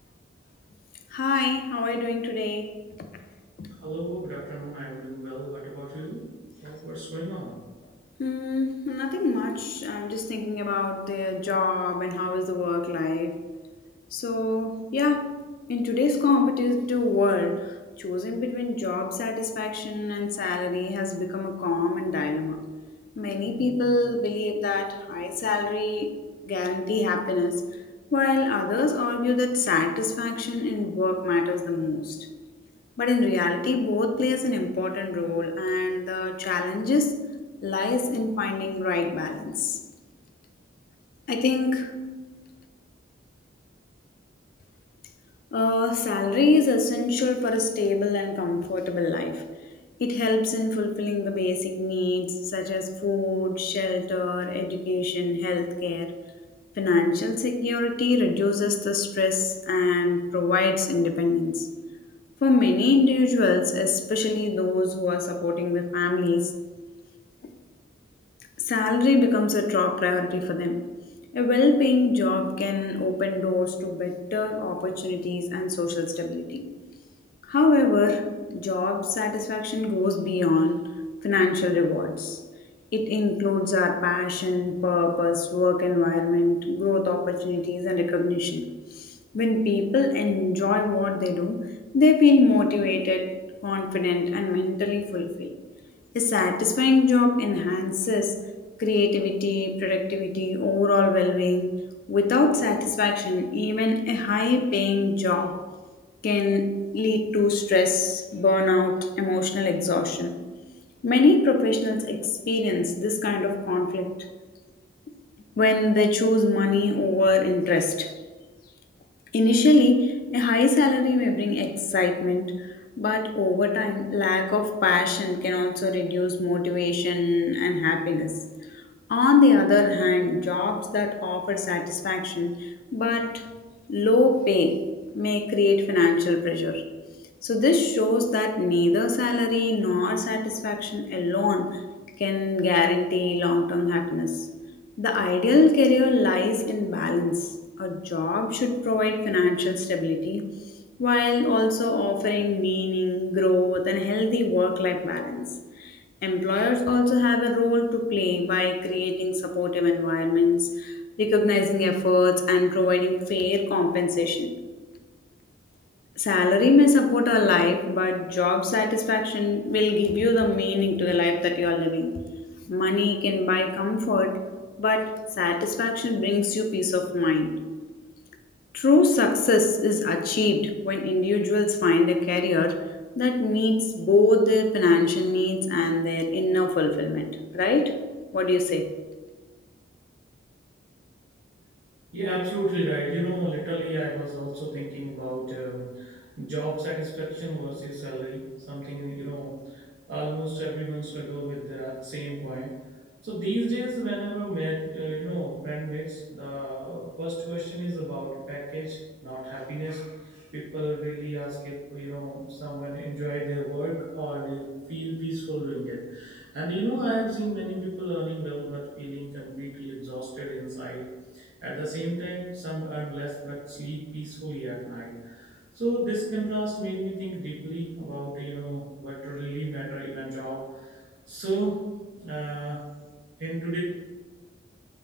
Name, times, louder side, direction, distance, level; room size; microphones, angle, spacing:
voice 1, 1.1-3.1 3.6-3.7 8.2-13.4 14.1-15.3 15.7-17.7 18.0-22.6 23.2-26.1 26.5-27.6 28.1-32.2 33.0-37.2 37.6-39.8 41.3-42.0 45.5-49.4 50.0-56.1 56.8-61.7 62.4-66.5 68.7-70.8 71.3-76.7 77.5-80.8 81.2-82.4 82.9-88.6 89.0-89.1 89.3-91.6 91.9-93.4 93.6-95.5 96.1-98.3 98.8-101.7 102.1-105.6 106.2-110.4 111.0-114.1 115.6-118.1 119.3-122.7 123.0-128.3 129.1-133.5 133.9-134.8 135.1-136.8 137.4-141.8 142.2-144.3 145.0-147.4 147.8-150.5 151.0-155.5 155.8-155.9 156.2-164.5 166.2-172.1 172.7-174.4 174.8-177.5 178.7-182.8 183.2-187.9 188.3-188.9, left 3 dB, 50° left, 0.3 m, -23 dB
voice 2, 3.8-6.3 6.6-7.5 192.1-198.4 198.7-202.7 203.2-209.0 209.2-221.0 221.3-231.0 231.3-231.8 232.1-232.8 233.4-233.8, right 1 dB, 70° right, 0.8 m, -32 dB
5.1 x 2.5 x 2.5 m
head